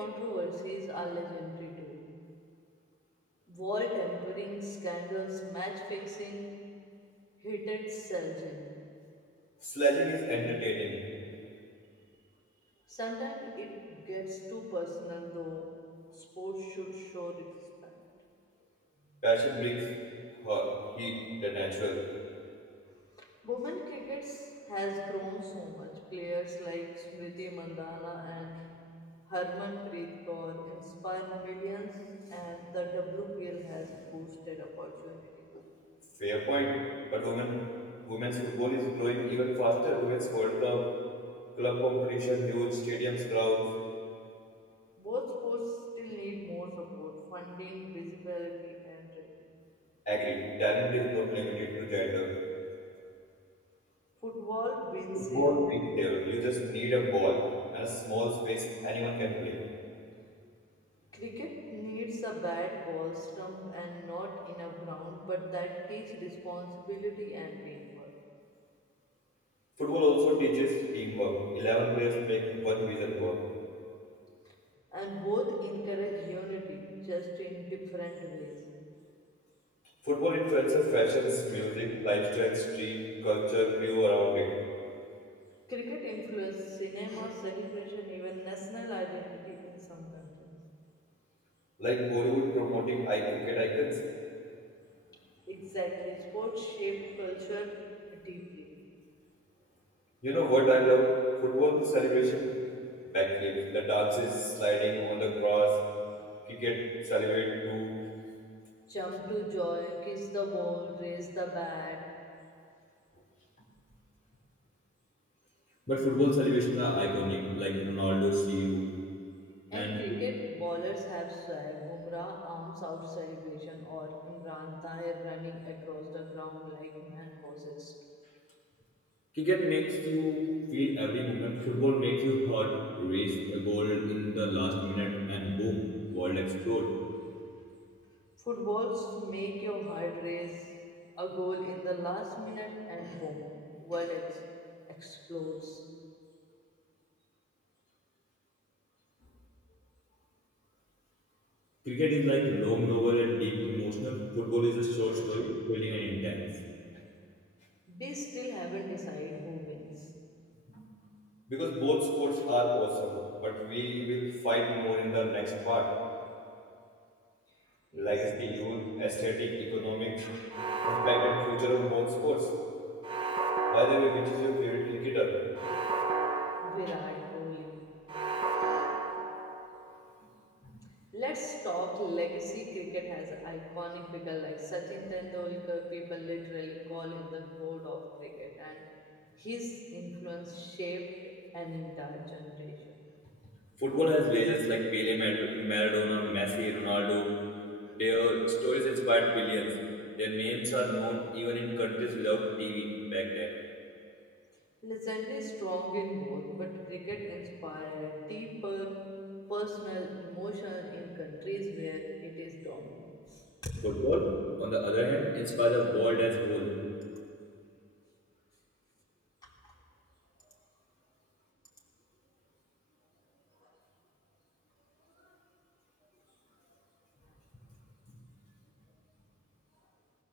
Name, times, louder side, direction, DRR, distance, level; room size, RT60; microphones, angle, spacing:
voice 1, 0.0-2.0 3.5-6.6 7.4-8.7 12.9-15.7 16.2-17.5 17.8-18.0 23.2-28.8 29.3-35.5 45.0-49.3 54.2-55.6 61.1-68.2 74.4-74.5 74.9-78.6 81.5-81.7 85.7-90.5 95.1-97.8 98.1-98.7 106.2-106.3 108.9-112.1 119.7-127.9 138.4-140.7 141.2-144.4 144.8-145.8 155.1-155.5 157.9-160.1 167.9-168.1 170.2-170.6 176.6-177.9 178.4-179.0 181.1-188.9 189.4-193.0 197.8-198.0 204.8-209.2 209.5-213.1 213.3-213.8 219.4-219.5, equal, 20° left, -2 dB, 3.0 m, -38 dB
voice 2, 9.6-11.0 19.2-19.9 20.4-22.1 36.2-36.8 37.1-37.6 38.1-40.9 41.6-43.7 50.1-52.3 55.1-57.4 57.7-59.6 69.8-73.4 80.0-84.5 91.8-94.0 100.2-102.5 103.1-105.8 106.5-107.9 115.9-118.9 119.7-120.2 129.3-130.5 130.7-136.9 151.9-156.5 160.7-160.8 161.5-165.9 167.9-170.2 170.9-172.5 173.7-175.4 180.6-180.8 193.8-197.4 197.9-199.7 200.2-203.6 213.8-214.3 214.6-216.7, equal, 40° left, -2 dB, 3.6 m, -29 dB
sound 1, 170.5-172.4 173.0-174.9 175.6-177.4 178.1-180.0, right 4 dB, 25° right, 1.0 m, -33 dB
19.5 x 19.0 x 7.1 m, 2.4 s
head